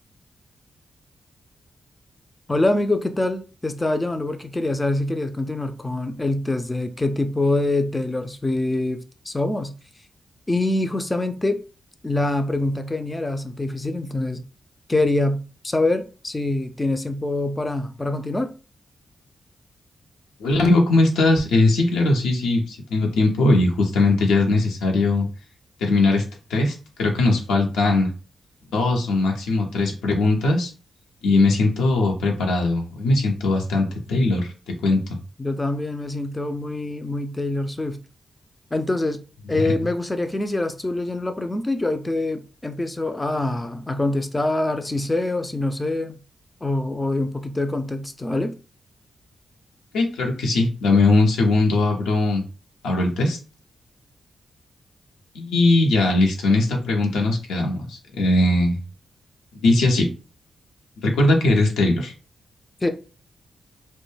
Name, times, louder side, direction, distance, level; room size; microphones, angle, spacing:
voice 1, 2.5-9.7 10.5-11.6 12.0-14.4 14.9-18.5 35.4-38.0 38.7-39.2 39.5-46.2 46.6-48.5 62.8-62.9, left 2 dB, 25° left, 0.4 m, -25 dB
voice 2, 20.4-25.3 25.8-26.2 26.5-28.1 28.7-30.7 31.2-35.0 39.6-39.7 49.9-52.4 52.8-53.4 55.3-58.8 59.6-60.1 61.0-62.1, left 2 dB, 85° left, 0.6 m, -20 dB
2.1 x 2.1 x 3.2 m
supercardioid pair, 40°, 0 cm